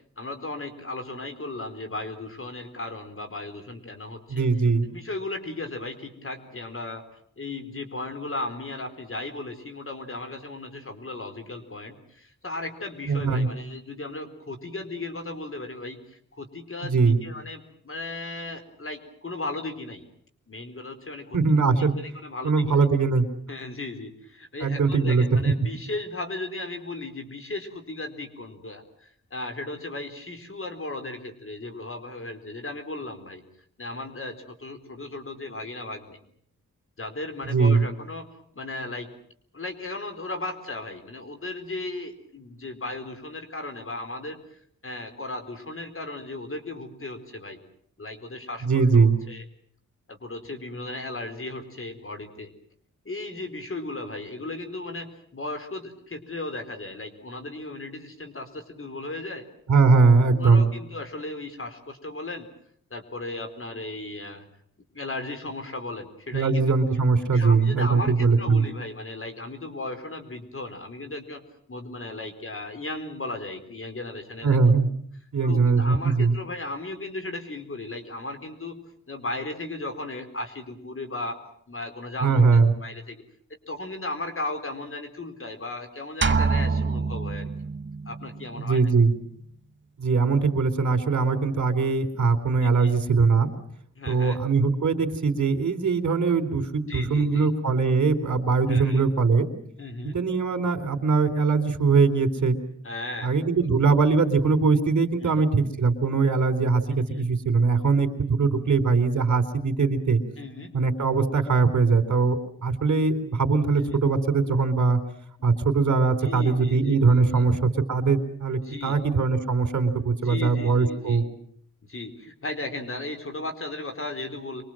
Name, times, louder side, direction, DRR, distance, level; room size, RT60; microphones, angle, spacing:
voice 1, 0.2-4.4 4.9-7.0 7.4-20.0 20.5-21.4 22.0-22.8 23.5-33.4 33.8-36.2 37.0-39.1 39.5-47.6 48.0-49.4 50.1-52.5 53.0-59.4 60.3-62.5 62.9-64.5 64.9-66.7 67.3-71.4 71.7-74.6 75.4-78.8 79.1-81.4 81.7-83.2 83.7-87.5 88.1-88.8 92.6-92.9 94.0-94.4 96.9-97.5 98.7-99.1 99.8-100.2 102.8-103.3 105.2-105.5 107.0-107.3 110.4-110.8 115.4-115.5 116.2-117.0 117.4-117.5 118.6-119.1 120.2-121.2 121.8-124.6, left 2 dB, 40° left, 6 dB, 4.3 m, -36 dB
voice 2, 4.3-4.9 13.1-13.5 16.8-17.2 21.3-21.9 22.4-23.3 24.6-25.2 37.5-37.8 48.6-49.2 59.7-60.7 66.3-68.7 74.4-74.9 75.3-76.3 82.2-82.7 88.6-89.1 90.0-93.5 94.1-99.5 100.0-102.6 103.2-110.2 110.7-115.0 115.4-121.2, right 4 dB, 60° right, 8 dB, 3.8 m, -21 dB
sound 1, 86.2-88.1, right 4 dB, 35° right, 1.3 m, -25 dB
28.0 x 23.5 x 7.7 m, 0.64 s
cardioid pair, 65°, 32 cm